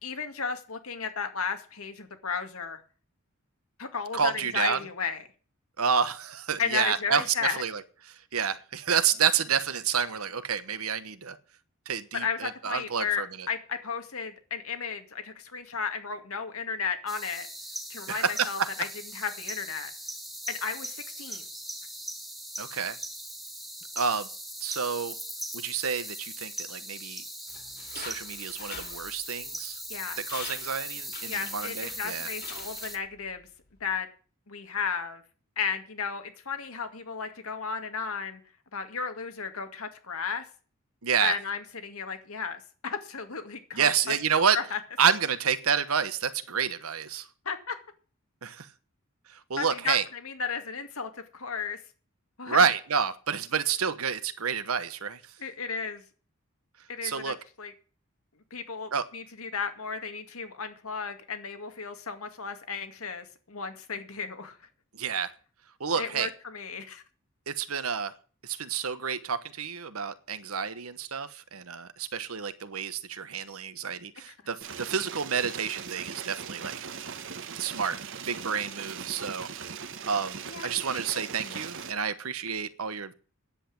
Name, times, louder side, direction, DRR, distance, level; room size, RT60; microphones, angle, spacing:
voice 1, 0.0-2.8 3.8-5.2 6.6-7.6 12.1-17.5 17.9-18.9 19.1-19.9 20.5-21.5 29.9-30.2 31.3-33.5 33.8-34.1 34.5-35.2 35.6-38.4 38.7-40.5 41.2-43.9 44.5-44.8 47.5-47.7 49.6-51.8 52.4-52.7 55.4-56.0 56.9-57.7 58.5-64.6 66.0-67.0 74.3-74.4 80.5-80.7 81.4-81.6, left 5 dB, 90° left, 7 dB, 2.1 m, -34 dB
voice 2, 4.1-4.8 5.8-7.8 8.1-11.4 11.9-13.5 18.1-18.7 22.6-23.0 24.0-24.3 24.6-25.1 25.5-27.2 27.9-29.8 30.2-32.3 41.0-41.3 43.7-44.6 45.0-47.3 48.4-48.7 49.3-50.0 52.5-55.2 57.0-57.4 58.9-59.1 64.9-65.3 65.8-66.3 67.5-68.1 68.4-76.8 77.6-79.5 80.1-83.1, right 6 dB, 90° right, 13 dB, 1.2 m, -29 dB
Forest Insects Day High Frequency, 17.1-33.0, right 1 dB, ahead, 1.8 m, -40 dB
sound 1, 27.5-29.5 29.9-30.0 30.3-33.4 33.8-33.9, left 6 dB, 50° left, 2.4 m, -44 dB
sound 2, 74.6-81.9, right 6 dB, 65° right, 1.2 m, -40 dB
9.9 x 8.2 x 8.5 m, 0.40 s
head